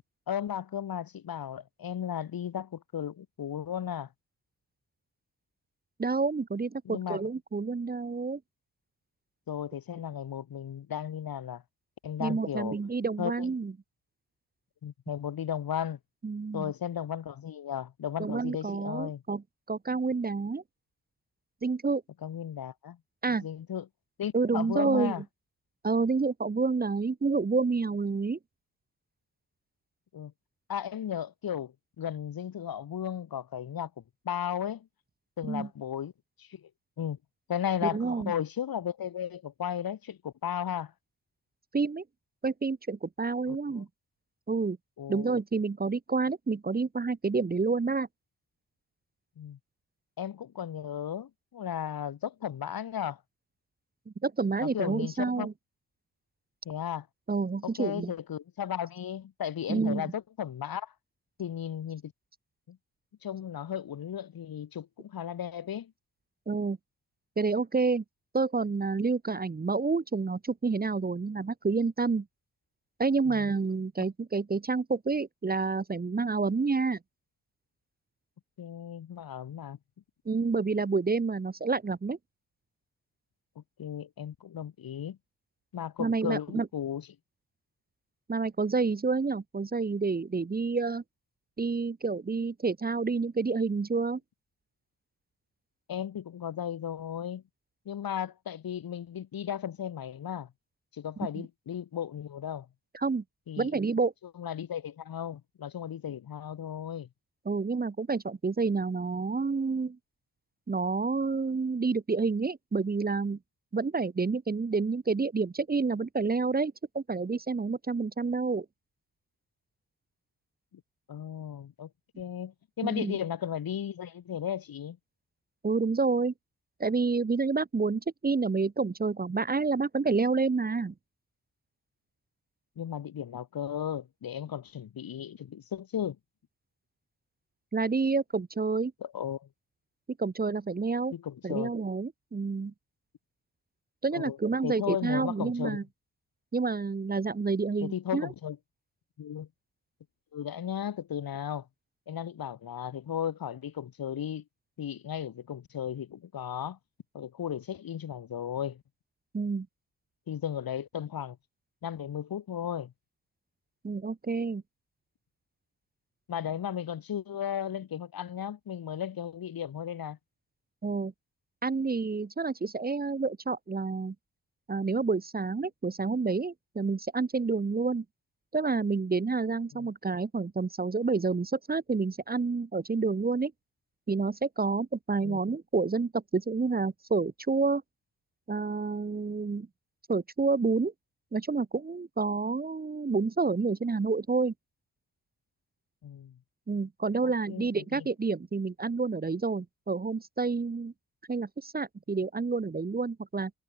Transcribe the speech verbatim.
Ơ mà cơ mà chị bảo em là đi ra cột cờ Lũng Cú luôn à? Đâu, mình có đi ra cột Nhưng cờ mà Lũng Cú luôn đâu. rồi thế xem là ngày một mình đang đi nào, là em Ngày đang một là kiểu mình đi Đồng hơi bị. Văn. Ngày một đi Đồng Văn, Ừ. rồi xem Đồng Văn có gì nhở? Đồng Văn Đồng có Văn gì đây chị có ơi? có có cao nguyên đá, dinh thự. Có cao nguyên đá, À, dinh thự, dinh thự ừ Họ đúng Vương rồi. ha. Ờ, dinh thự Họ Vương đấy, dinh thự vua mèo đấy. Ừ. À em nhớ kiểu gần dinh thự Họ Vương có cái nhà của Bao ấy, từng Ừ, là bối chuyện. Ừ. Cái này là đúng rồi. hồi trước là vê tê vê có quay đấy, chuyện của Bao ha. Phim ấy, quay phim chuyện của Bao ấy đúng không? Ừ. Ừ, đúng rồi, Ồ. thì mình có đi qua đấy, mình có đi qua hai cái điểm đấy luôn á. Ừ. Em cũng còn nhớ là dốc Thẩm Mã nhở, Dốc Thẩm Mã nó thì phải kiểu hôm nghìn trượng không? sau. Thế à? Ờ, hôm Ok, chủ nhật. thế cứ cho vào đi, tại vì Ừ. em thấy là dốc Thẩm Mã thì nhìn nhìn từ trông nó hơi uốn lượn thì chụp cũng khá là đẹp ấy. Ừ, cái đấy ok. Tôi còn à, lưu cả ảnh mẫu chúng nó chụp như thế nào rồi nên là bác cứ yên tâm. Ê, nhưng Ừ. mà cái cái cái trang phục ấy là phải mang áo ấm nha. Ok, mà ấm mà. Ừ, bởi vì là buổi đêm mà nó sẽ lạnh lắm đấy. Ok, em cũng đồng ý. Mà Mà cột mày cờ mà, mà, Lũng Cú chị. mà mày có giày chưa ấy nhở? Có giày để để đi ờ, đi kiểu đi thể thao, đi những cái địa hình chưa? Em thì cũng có giày rồi, nhưng mà tại vì mình đi, đi đa phần xe máy mà, chỉ có phải đi đi bộ nhiều đâu. Không, vẫn Thì phải đi bộ. nói chung là đi giày thể thao, nói chung là đi giày thể thao thôi. Ừ, nhưng mà cũng phải chọn cái giày nào nó nó đi được địa hình ấy, bởi vì là vẫn phải đến những cái đến những cái địa điểm check in là vẫn phải leo đấy chứ không phải là đi xe máy một trăm phần trăm đâu. Ồ, ok. Nhưng mà địa Ừ. điểm là cần phải đi giày như thế đấy à chị? Ừ đúng rồi. Tại vì ví dụ như bác muốn check in ở mấy cái cổng trời Quảng Bạ ấy, là bác vẫn phải leo lên mà. Nhưng mà địa điểm nào cơ, để em còn chuẩn bị chuẩn bị sức chứ. Là đi cổng trời, Ồ, đi cổng trời là phải leo, đi cổng phải trời. leo đấy. Ừ. Tốt nhất là Ừ, cứ mang thế giày thể thôi, nếu thao mà cổng nhưng trời mà nhưng mà là dạng giày địa thế hình thì thôi nhá. cổng trời. Ừ, từ đã nhá, từ từ nào. Em đang định bảo là thế thôi khỏi đi cổng trời đi, thì ngay ở dưới cổng trời thì cũng có có cái khu để check in chụp ảnh rồi, Ừ. thì dừng ở đấy tầm khoảng năm đến mười phút thôi. Ừ, ok. Mà đấy mà mình còn chưa lên kế hoạch ăn nhá, mình mới lên kế hoạch địa điểm thôi đây nè. Ừ. Ăn thì chắc là chị sẽ lựa chọn là à, nếu mà buổi sáng ấy, buổi sáng hôm đấy ấy, là mình sẽ ăn trên đường luôn. Tức là mình đến Hà Giang sau một cái khoảng tầm sáu rưỡi bảy giờ mình xuất phát thì mình sẽ ăn ở trên đường luôn ấy. Thì nó sẽ có một vài Ừ. món của dân tộc, ví dụ như là phở chua, à, phở chua bún. Nói chung là cũng có bún phở như ở trên Hà Nội thôi. Ừ. Ừ. Còn đâu Ok, là đi thế đến các thì địa điểm thì mình ăn luôn ở đấy rồi, ở homestay hay là khách sạn thì đều ăn luôn ở đấy luôn, hoặc là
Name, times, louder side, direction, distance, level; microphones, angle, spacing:
voice 1, 0.0-4.1 6.9-7.2 9.5-11.6 12.0-12.8 13.2-13.5 14.8-16.0 16.5-19.2 22.2-23.0 23.3-23.9 24.2-25.2 30.1-30.3 30.7-33.9 34.3-34.9 35.4-36.1 36.4-36.7 37.0-37.2 37.5-40.9 43.5-43.8 45.0-45.3 49.4-49.6 50.2-53.2 54.6-55.5 56.7-57.1 57.6-60.9 61.4-62.1 62.7-62.8 63.2-65.9 73.3-73.5 78.6-79.8 83.6-85.2 85.7-87.1 95.9-97.4 97.9-100.5 100.9-102.7 103.5-103.7 104.4-107.1 120.7-120.8 121.1-121.9 122.2-125.0 132.8-136.2 139.0-139.5 141.1-141.7 144.1-145.8 147.8-148.6 149.2-149.5 150.3-151.7 152.1-154.4 154.8-156.8 157.1-158.8 160.3-161.4 161.8-162.9 166.3-170.2 179.7-179.9 185.2-185.4 196.0-196.4 197.2-198.1, left 9 dB, 85° left, 5.2 m, -35 dB
voice 2, 6.0-8.4 12.2-13.7 16.2-16.7 18.2-19.4 19.7-20.6 21.6-22.0 23.2-23.5 24.3-25.1 25.8-28.4 35.5-35.7 37.8-38.3 41.7-42.0 42.4-43.9 44.5-44.8 45.1-48.1 54.1-55.5 57.3-58.1 59.7-60.1 66.5-66.8 67.4-68.0 68.3-72.3 73.0-77.0 80.3-82.2 86.0-86.7 88.3-91.0 91.6-94.2 101.3-101.4 103.0-103.2 103.6-104.1 107.5-110.0 110.7-113.4 113.7-118.7 122.8-123.2 125.6-126.3 126.8-130.9 137.7-138.9 140.2-141.1 141.4-142.7 144.0-145.8 146.5-148.3 159.3-159.7 163.8-164.6 170.8-171.1 171.6-174.1 174.7-178.0 178.5-183.5 184.1-187.8 188.5-189.7 190.1-190.9 191.3-194.5 196.7-200.9 201.3-203.5, right 4 dB, 25° right, 0.9 m, -29 dB
cardioid pair, 70°, 35 cm